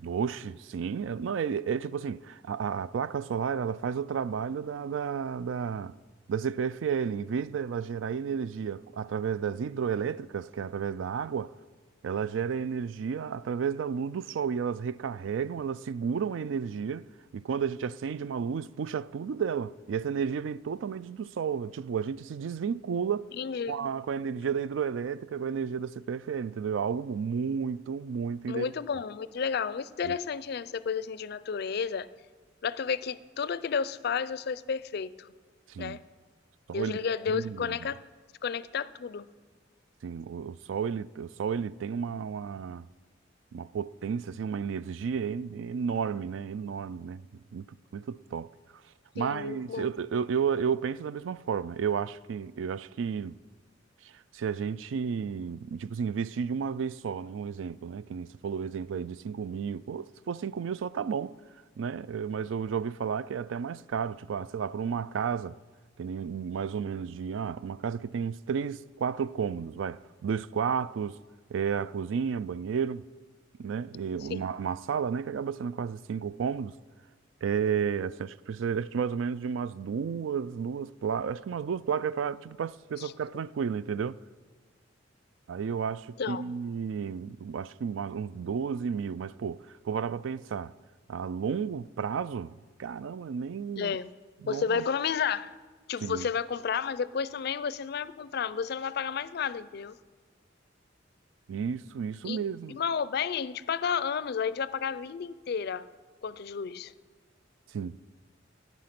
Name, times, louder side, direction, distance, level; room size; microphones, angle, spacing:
voice 1, 0.0-6.0 6.3-11.5 12.0-17.1 17.3-23.3 23.7-28.7 30.0-30.1 35.7-36.0 36.7-37.0 37.3-37.8 40.0-42.9 43.5-47.3 47.5-48.5 49.2-53.4 54.0-61.3 61.8-65.6 66.0-71.2 71.5-73.0 73.6-76.7 77.4-84.2 85.5-90.7 91.1-92.5 92.8-94.0 94.4-94.8 96.0-96.3 101.5-102.8 107.7-108.0, right 6 dB, 80° right, 0.4 m, -32 dB
voice 2, 23.3-23.9 28.5-32.1 32.6-35.3 35.8-36.0 36.7-38.0 38.4-39.3 49.2-49.9 74.3-74.5 83.0-83.1 86.2-86.4 93.8-94.1 94.5-95.5 95.9-100.0 102.2-102.4 102.7-105.9 106.2-106.9, left 6 dB, 55° left, 0.4 m, -32 dB
15.5 x 8.6 x 5.9 m
head